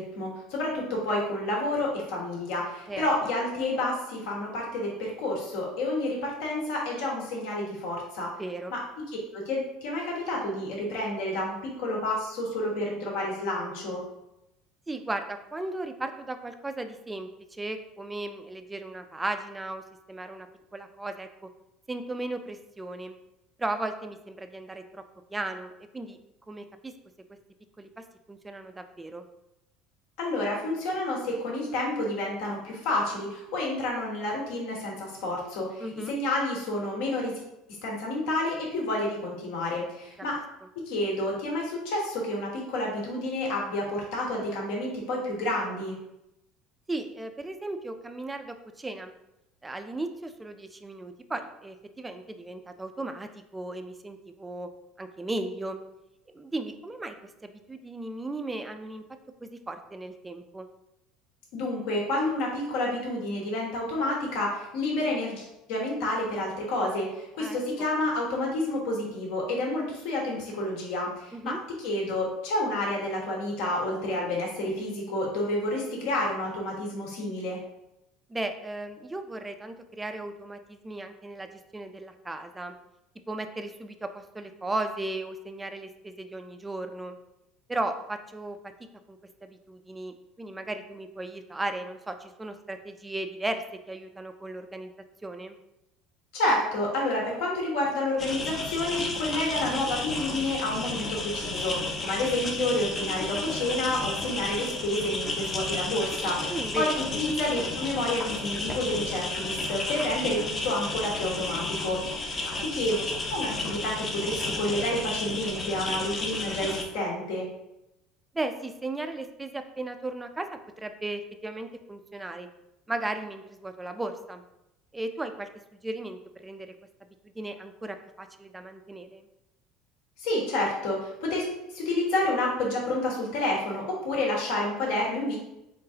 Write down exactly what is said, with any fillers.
ritmo, soprattutto poi con lavoro e famiglia. Però gli Certo, alti e i bassi fanno parte del percorso e ogni ripartenza è già un segnale di forza. vero. Ma ti chiedo, ti è, ti è mai capitato di riprendere da un piccolo passo solo per trovare slancio? Sì, guarda, quando riparto da qualcosa di semplice, come leggere una pagina o sistemare una piccola cosa, ecco, sento meno pressione. Però a volte mi sembra di andare troppo piano e quindi come capisco se questi piccoli passi funzionano davvero? Allora, funzionano se con il tempo diventano più facili o entrano nella routine senza sforzo. I Mhm, segnali sono meno resistenza mentale e più voglia di continuare. Ma capisco. ti chiedo, ti è mai successo che una piccola abitudine abbia portato a dei cambiamenti poi più grandi? Sì, ehm, per esempio camminare dopo cena. Ehm, all'inizio solo dieci minuti, poi effettivamente è diventato automatico e mi sentivo anche meglio. Ehm, dimmi, come mai queste abitudini minime hanno un impatto così forte nel tempo? Dunque, quando una piccola abitudine diventa automatica, libera energia mentale per altre cose. Ah, Questo si ecco. chiama automatismo positivo ed è molto studiato in psicologia. Mh-mh. Ma ti chiedo, c'è un'area della tua vita, oltre al benessere fisico, dove vorresti creare un automatismo simile? Beh, ehm, io vorrei tanto creare automatismi anche nella gestione della casa, tipo mettere subito a posto le cose o segnare le spese di ogni giorno. Però faccio fatica con queste abitudini, quindi magari tu mi puoi aiutare, non so, ci sono strategie diverse che aiutano con l'organizzazione? Certo, allora per quanto riguarda l'organizzazione, collega la nuova abitudine a un momento preciso, come ad esempio riordinare dopo cena o segnare le spese mentre svuoti la borsa. Mm, Poi vedi? utilizza le memorie di tipo delle checklist per rendere tutto ancora più automatico. Ma ti chiedo, c'è un'attività che potresti collegare facilmente a una routine già esistente? Beh, sì, segnare le spese appena torno a casa potrebbe effettivamente funzionare, magari mentre svuoto la borsa. E tu hai qualche suggerimento per rendere questa abitudine ancora più facile da mantenere? Sì, certo, potresti utilizzare un'app già pronta sul telefono oppure lasciare un quaderno in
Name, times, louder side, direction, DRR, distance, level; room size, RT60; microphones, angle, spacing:
voice 1, 0.0-8.3 8.7-9.0 9.3-14.0 30.2-37.3 37.8-40.4 40.8-45.9 61.5-77.6 96.3-113.0 113.3-117.4 130.2-135.4, left 1 dB, 80° left, -2 dB, 1.4 m, -29 dB
voice 2, 8.4-8.7 14.9-19.8 20.1-20.5 20.7-21.3 21.9-23.2 23.6-25.0 25.3-26.2 26.5-26.9 27.8-27.9 28.3-29.2 35.8-36.2 46.9-49.1 49.6-54.7 55.0-55.8 56.3-57.1 57.4-59.0 59.4-60.7 67.4-67.6 71.3-71.6 78.3-82.7 83.3-87.2 87.7-88.6 89.1-94.9 95.2-95.6 106.5-107.2 113.0-113.1 118.3-120.5 120.8-122.5 122.9-124.4 124.9-125.5 125.8-126.7 127.4-129.3, right 2 dB, 10° right, 8 dB, 0.4 m, -36 dB
sound 1, 98.2-116.8, left 2 dB, 25° left, 0.6 m, -32 dB
3.8 x 3.8 x 2.8 m, 0.89 s
supercardioid pair, 125°, 0 cm